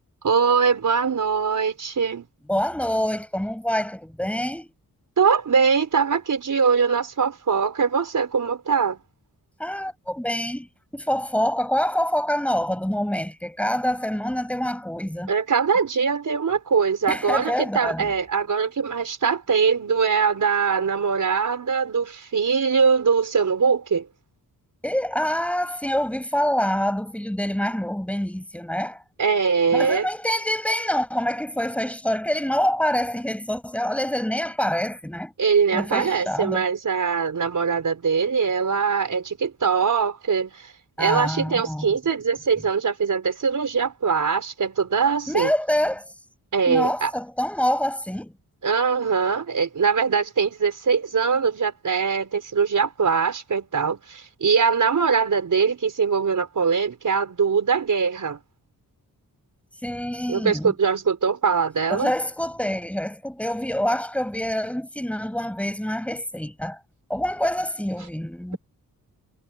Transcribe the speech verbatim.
Oi, boa noite. Boa noite, como vai? Tudo bem? Tô bem, tava aqui de olho nas fofocas. E você, como tá? Ah, tô bem. E fofoca? Qual é a fofoca nova do momento? Porque cada semana tem uma coisa. É, cada dia tem uma coisa. É Agora que tá, verdade. é, agora o que mais tá tendo é a da namorada, do filho do Luciano Huck. E, ah, sim, eu ouvi falar do filho dele mais novo, Benício, né? Mas eu não É, entendi bem, não, como é que foi essa história, que ele mal aparece em rede social. Aliás, ele nem aparece, né? ele nem Foi aparece, fechado. mas a namorada dele, ela é TikTok. Ela acho que tem uns Ah, quinze, dezesseis anos, já fez até cirurgia plástica, é toda assim. meu Deus! É, Nossa, tão nova assim? aham, é, na verdade tem dezesseis anos, já é, tem cirurgia plástica e tal. E a namorada dele, que se envolveu na polêmica, é a Duda Guerra. Nunca Sim. escutou, já escutou falar Eu dela? já escutei, já escutei. Eu vi, eu acho que eu vi ela ensinando uma vez uma receita. Alguma coisa assim eu vi.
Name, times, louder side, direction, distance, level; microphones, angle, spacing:
voice 1, 0.2-2.3 5.2-9.0 15.3-24.1 29.2-30.1 35.4-40.7 41.0-45.5 46.5-47.1 48.6-58.4 60.3-62.1, right 6 dB, 55° right, 4.9 m, -22 dB
voice 2, 2.5-4.7 9.6-10.7 10.9-15.3 17.1-18.1 24.8-29.0 29.7-35.3 35.7-36.7 41.0-41.9 45.3-46.1 46.7-48.3 59.8-60.7 61.9-66.8 67.1-68.6, equal, 5° left, 7.7 m, -26 dB
wide cardioid pair, 135°, 36 cm